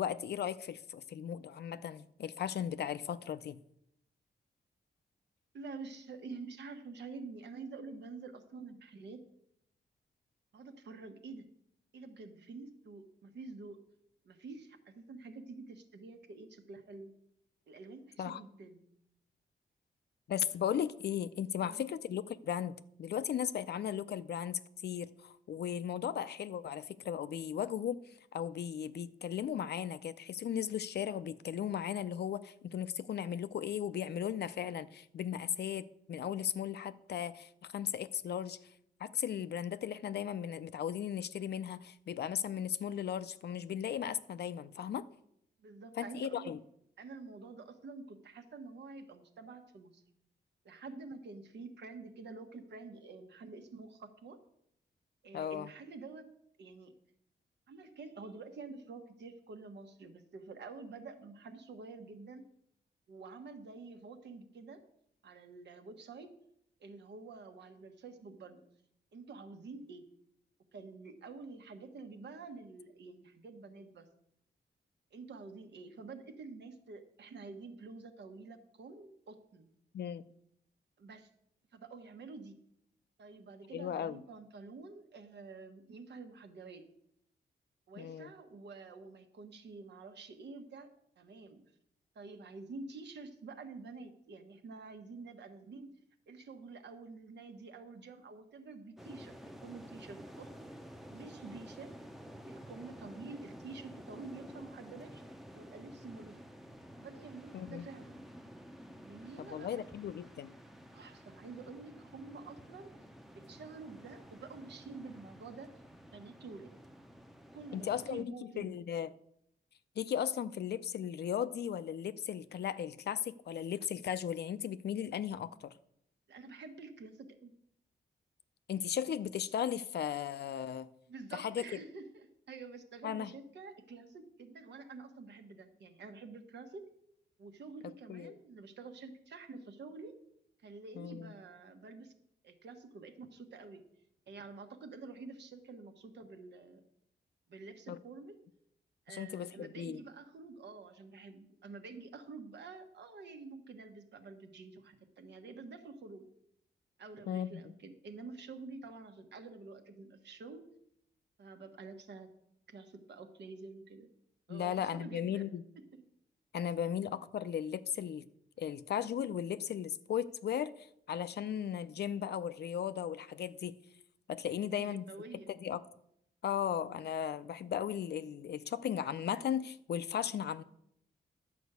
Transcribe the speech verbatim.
وقت ايه رأيك في الف... في الموضة عامة الفاشن بتاع الفترة دي؟ لا مش يعني مش عارفه، مش عاجبني. انا عايزه اقول لك بنزل اصلا المحلات، اقعد اتفرج ايه ده، ايه ده بجد، فين الذوق؟ مفيش ذوق. مفيش اساسا حاجه تيجي تشتريها تلاقيه شكلها حلو. الالوان وحشه صح. جدا. بس بقولك ايه، انت مع فكرة اللوكال براند؟ دلوقتي الناس بقت عاملة اللوكال براندز كتير، والموضوع بقى حلو على فكرة. بقوا بيواجهوا او بي بيتكلموا معانا كده، تحسيهم نزلوا الشارع وبيتكلموا معانا، اللي هو انتوا نفسكم نعمل لكم ايه، وبيعملوا لنا فعلا بالمقاسات من اول سمول لحتى خمسة اكس لارج. عكس البراندات اللي احنا دايما بن- متعودين إن نشتري منها، بيبقى مثلا من سمول للارج، فمش بنلاقي مقاسنا دايما، فاهمة؟ بالظبط، فانت عايزه ايه اقول لك رأيك؟ انا الموضوع ده اصلا كنت حاسه ان هو هيبقى مستبعد في مصر، لحد ما كان في براند كده، لوكال براند، محل اسمه خطوه. آه، اه. المحل دوت يعني عمل كده. هو دلوقتي عنده فروع كتير في كل مصر، بس في الاول بدأ بمحل صغير جدا، وعمل زي فوتنج كده على الويب سايت، اللي هو وعلى الفيسبوك برضو، انتوا عاوزين ايه. وكان الاول الحاجات اللي بيبيعها لل... يعني حاجات بنات بس، انتوا عاوزين ايه. فبدأت الناس ت... احنا عايزين بلوزة طويلة بكم قطن مم. بس، فبقوا يعملوا دي. طيب بعد كده حلوة قوي. عاوزين بنطلون آه ينفع للمحجبات، واسع و... وما يكونش معرفش ايه بتاع. تمام. طيب عايزين تي شيرتس بقى للبنات، يعني احنا عايزين نبقى نازلين الشغل او النادي او الجيم او وات ايفر بتي شيرت، كله تي شيرت قطن، مش بيشد، الكم طويل، التي شيرت طويل يوصل محجبات، يبقى لبس مريح. فكان الموضوع ده مم. فعلا طب والله ده حلو جدا. تحفه. عايزه اقول لك هم اصلا اتشهروا بده وبقوا ماشيين بالموضوع ده بناتول، كله انت اصلا ليكي في سموزي. ال ليكي اصلا في اللبس الرياضي ولا اللبس الكلا... الكلاسيك ولا اللبس الكاجوال؟ يعني انت بتميلي لانهي اكتر؟ انا بحب الكلاسيك قوي. انت شكلك بتشتغلي في في بالظبط. حاجه كده. ايوه بشتغل في انا. شركه كلاسيك جدا، وانا انا اصلا بحب ده، يعني انا بحب الكلاسيك. وشغلي كمان اوكي. انا بشتغل في شركه شحن، فشغلي خلاني مم. ب- بلبس كلاسيك، وبقيت مبسوطه قوي. يعني على ما اعتقد انا الوحيده في الشركه اللي مبسوطه بال... باللبس أوكي. الفورمال. عشان انت آه، اما باجي بتحبيه. بقى اخرج اه عشان بحبه، اما باجي اخرج بقى اه يعني ممكن البس بقى بلبس جينز وحاجات تانية عادية، بس ده في الخروج او لو رحله او مم. كده. انما في شغلي طبعا عشان اغلب الوقت بنبقى في الشغل، فببقى لابسه كلاسيك بقى وبليزر وكده. ببقى لا لا، انا مبسوطه جدا. بميل انا بميل اكتر لللبس ال- الكاجوال واللبس السبورتس وير، علشان الجيم بقى والرياضه والحاجات دي، فتلاقيني انتي دايما في جيماويه. الحته دي اكتر. اه، انا بحب قوي الشوبينج عامه والفاشن عامه.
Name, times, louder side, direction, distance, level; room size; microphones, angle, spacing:
voice 1, 0.0-3.6 18.2-18.4 20.3-28.0 28.3-38.6 39.0-45.1 46.0-46.6 55.3-55.7 79.9-80.2 83.7-84.2 88.0-88.3 107.5-107.9 109.4-110.5 117.7-119.1 120.0-125.7 128.7-130.9 131.3-131.8 133.0-133.3 137.8-138.3 141.0-141.3 147.9-148.0 149.1-150.0 157.3-157.6 164.5-165.6 166.5-168.3 168.6-173.7 174.3-175.0 175.5-175.8 176.4-180.6, left 9 dB, 70° left, 0.5 m, -36 dB
voice 2, 5.5-9.2 10.5-11.5 11.9-13.8 14.2-17.1 17.7-18.9 21.6-21.9 45.6-46.5 47.0-50.0 50.6-54.4 55.2-56.3 56.6-56.9 57.7-62.4 63.1-64.8 65.2-66.3 66.8-68.6 69.1-70.0 70.7-74.1 75.1-79.7 81.0-81.3 81.7-82.6 83.2-86.8 87.9-90.9 91.2-91.6 92.1-96.0 96.3-100.7 101.1-101.9 102.5-105.2 105.5-106.4 107.0-108.3 109.0-109.8 110.9-113.0 113.3-115.7 116.1-116.8 117.5-118.7 126.3-127.5 131.1-136.8 137.4-140.1 140.6-142.1 142.4-143.8 144.3-146.8 147.5-148.4 149.1-156.3 157.0-160.7 161.4-162.3 162.7-164.1 164.5-165.4 165.9-166.0 174.5-175.5, right 4 dB, 75° right, 1.3 m, -49 dB
sound 1, 99.0-118.2, equal, ahead, 0.7 m, -52 dB
11.0 x 5.2 x 8.0 m
wide cardioid pair, 145°, 18 cm